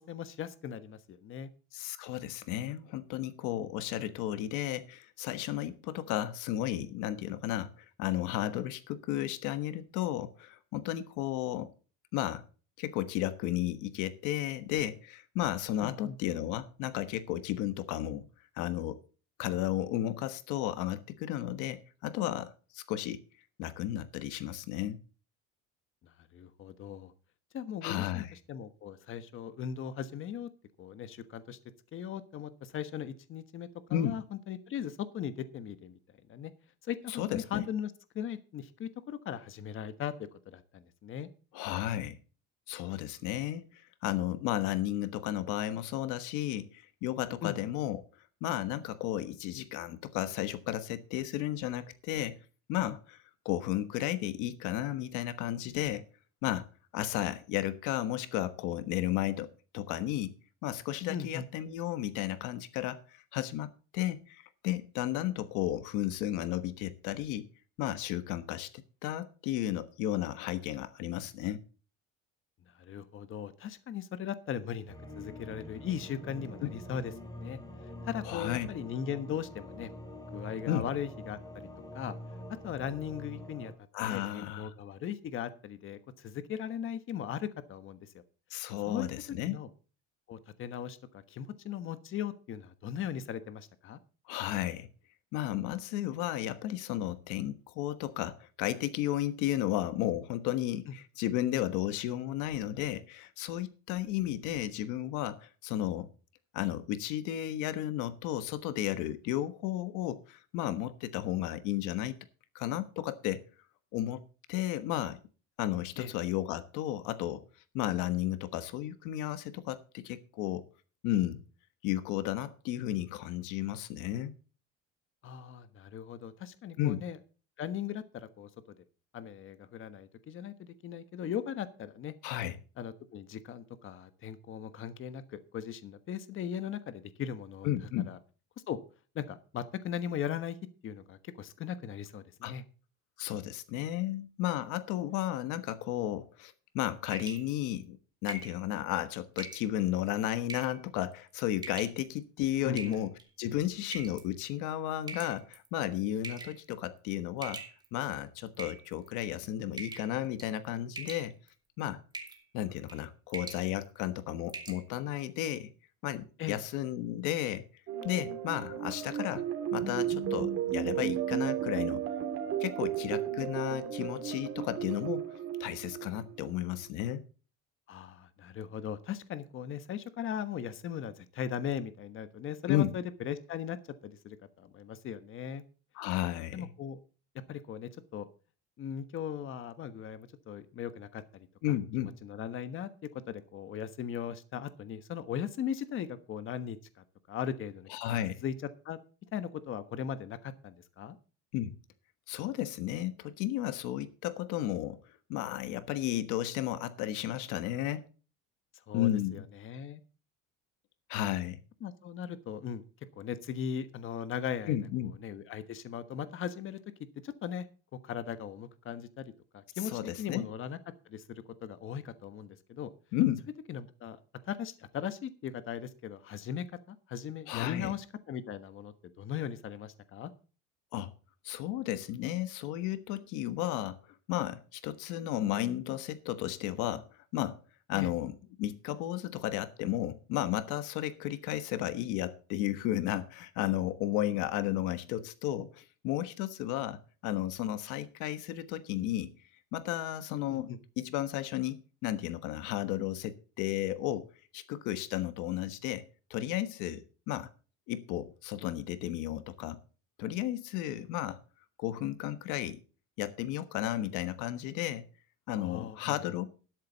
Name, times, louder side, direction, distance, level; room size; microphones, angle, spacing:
voice 1, 0.0-1.5 15.8-16.2 26.0-27.1 27.5-30.5 30.8-31.6 31.9-36.0 36.3-36.5 36.9-41.3 47.4-47.6 61.1-61.5 72.8-77.1 77.4-77.6 78.0-79.9 80.3-81.4 81.9-82.1 82.6-83.7 84.0-88.1 88.9-89.1 89.4-89.7 90.3-94.0 100.9-101.0 116.0-116.1 125.2-127.2 127.6-128.7 129.1-132.1 132.8-137.7 138.1-138.2 138.7-138.8 139.1-140.6 140.8-142.6 152.6-153.0 166.4-166.6 177.9-183.8 184.0-185.6 186.5-187.0 187.5-188.3 188.8-191.5 192.0-198.5 198.8-199.0 199.3-201.2 208.9-210.0 211.8-212.8 213.2-214.8 215.2-216.8 217.2-217.6 217.9-220.8 221.0-222.9 223.7-224.2 224.5-230.3 237.9-238.1 250.5-250.8 265.6-266.1, left 9 dB, 45° left, 1.3 m, -38 dB
voice 2, 1.7-7.7 8.0-11.7 12.1-12.4 12.8-18.2 18.6-19.0 19.4-23.2 23.6-25.0 27.8-28.3 33.9-34.2 37.1-37.7 41.5-42.2 42.7-48.0 48.4-52.4 52.7-56.0 56.4-56.7 56.9-60.3 60.6-67.5 67.8-71.6 76.6-76.7 78.2-78.7 80.7-80.9 83.9-84.7 88.5-89.6 94.3-94.9 95.3-106.1 106.5-112.1 112.5-113.4 113.9-114.2 114.5-115.2 115.6-117.4 117.7-120.6 121.0-121.4 121.8-124.4 126.8-127.0 132.2-132.6 137.6-138.1 142.4-142.5 143.2-148.0 148.2-153.1 153.4-157.6 157.9-161.3 161.8-162.0 162.5-165.7 166.0-167.6 168.0-169.4 169.7-172.0 172.6-175.2 175.6-177.2 182.7-182.9 185.9-186.7 191.6-192.2 197.9-198.4 201.5-201.7 202.3-205.0 205.3-208.1 208.9-209.4 211.1-211.6 214.7-215.1 219.8-220.5 223.1-223.4 227.5-227.9 230.9-231.1 231.4-234.0 234.3-237.6 237.9-249.3 249.7-254.3 254.5-256.0 256.3-257.5 257.9-259.8 260.2-261.4 261.8-262.8 263.2-265.1 265.5-266.5, left 13 dB, 80° left, 1.3 m, -33 dB
sound 1, 74.9-83.7, left 1 dB, 10° left, 3.6 m, -45 dB
sound 2, 147.1-147.5 148.3-148.6 149.4-149.7 150.4-150.8 151.6-152.0 152.8-153.2 153.9-154.2 155.1-155.7 156.2-156.6 157.4-158.1 158.5-159.2 159.8-160.1 160.4-160.6 160.9-161.5 162.1-162.4 162.8-163.0 163.3-163.6 164.0-164.1 164.5-164.8, right 3 dB, 15° right, 2.6 m, -42 dB
sound 3, 167.9-176.5, right 10 dB, 55° right, 2.8 m, -34 dB
12.5 x 11.0 x 4.0 m
cardioid pair, 140°, 30 cm